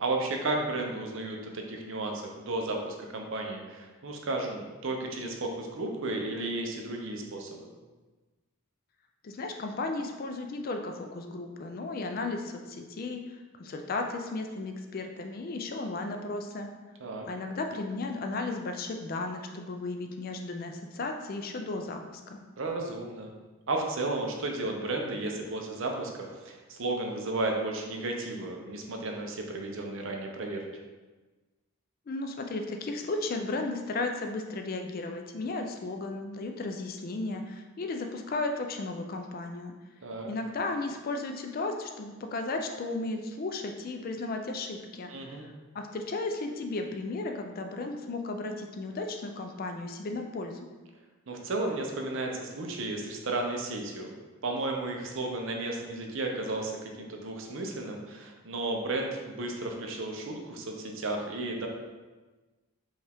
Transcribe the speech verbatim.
А вообще, как бренды узнают о таких нюансах до запуска кампании? Ну, скажем, только через фокус-группы или есть и другие способы? Ты знаешь, компании используют не только фокус-группы, но и анализ соцсетей, консультации с местными экспертами и еще онлайн-опросы. А Так. иногда применяют анализ больших данных, чтобы выявить неожиданные ассоциации еще до запуска. Разумно. А в целом, что делают бренды, если после запуска слоган вызывает больше негатива, несмотря на все проведенные ранее проверки? Ну, смотри, в таких случаях бренды стараются быстро реагировать, меняют слоган, дают разъяснения или запускают вообще новую кампанию. Так. Иногда они используют ситуацию, чтобы показать, что умеют слушать и признавать ошибки. Мгм. А встречались ли тебе примеры, когда бренд смог обратить неудачную кампанию себе на пользу? Но в целом мне вспоминается случай с ресторанной сетью. По-моему, их слоган на местном языке оказался каким-то двухсмысленным, но бренд быстро включил шутку в соцсетях и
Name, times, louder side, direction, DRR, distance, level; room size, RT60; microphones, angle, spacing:
voice 1, 0.0-7.7 17.0-17.3 22.6-23.3 23.7-30.6 40.0-40.3 45.1-45.5 51.3-54.1 54.4-61.7, right 2 dB, 60° right, 1 dB, 0.6 m, -33 dB
voice 2, 9.2-16.7 17.3-22.4 32.1-39.7 40.3-45.5 45.7-50.7, left 3 dB, 40° left, 4 dB, 0.3 m, -35 dB
5.1 x 2.4 x 3.4 m, 1.3 s
head